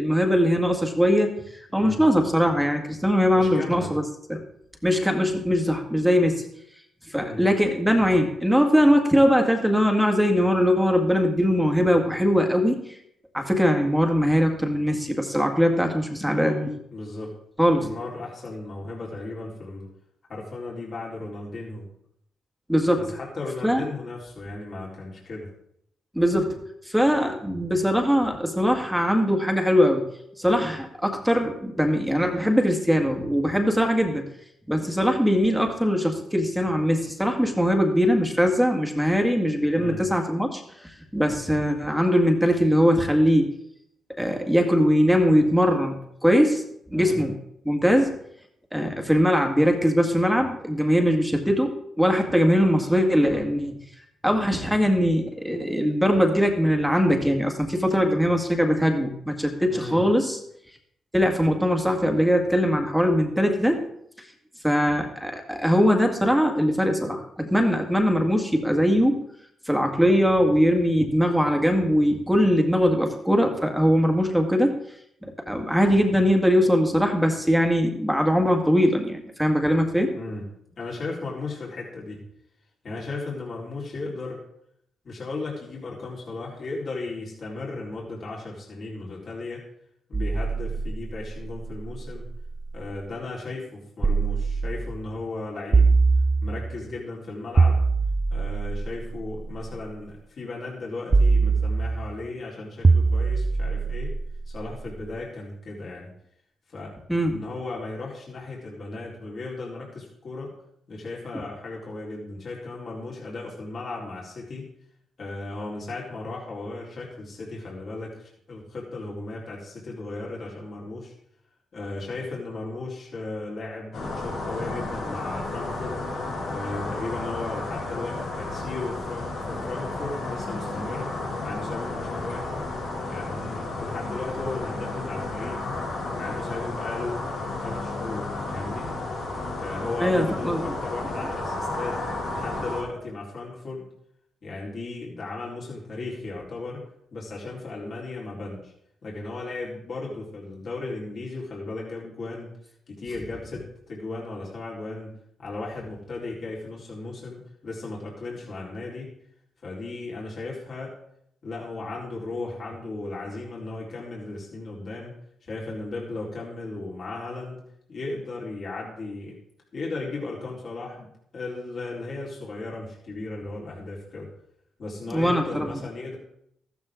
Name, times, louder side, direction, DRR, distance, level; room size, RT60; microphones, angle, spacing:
voice 1, 0.0-4.0 4.3-4.4 4.8-6.4 7.1-13.0 13.3-16.7 17.6-17.9 22.7-23.0 23.6-23.8 26.1-26.6 26.9-30.1 30.4-34.2 34.7-43.5 44.2-46.6 46.9-47.3 47.7-48.1 48.7-53.8 54.2-60.4 61.1-63.8 64.2-64.3 64.6-69.2 69.7-74.7 75.2-80.1 107.1-107.4 140.0-140.7 175.1-175.7, equal, ahead, 3 dB, 1.9 m, -21 dB
voice 2, 1.7-2.0 3.3-4.0 7.1-7.4 16.9-17.3 17.7-19.9 20.3-21.9 22.9-25.5 39.7-40.0 46.9-47.2 59.7-60.0 80.1-80.4 80.8-82.2 82.8-84.4 85.0-89.6 90.1-92.3 92.7-95.9 96.4-97.8 98.3-104.1 104.5-106.1 106.7-106.9 107.3-110.5 110.9-114.7 115.2-121.1 121.7-126.0 126.5-131.1 131.4-132.5 133.1-135.6 136.2-137.2 137.5-138.9 139.6-142.0 142.3-143.9 144.4-146.8 147.1-148.7 149.0-152.5 152.9-155.1 155.4-159.1 159.6-160.9 161.4-167.6 167.9-169.4 169.7-174.3 174.8-176.2, left 3 dB, 50° left, -4 dB, 4.1 m, -35 dB
sound 1, 90.1-92.9 94.0-95.1 95.7-96.8 97.6-99.8 101.1-102.2 102.8-105.0, right 4 dB, 30° right, 0.4 m, -23 dB
sound 2, 123.9-142.8, left 2 dB, 85° left, 6.3 m, -32 dB
14.0 x 13.0 x 3.8 m, 0.73 s
cardioid pair, 100°, 0 cm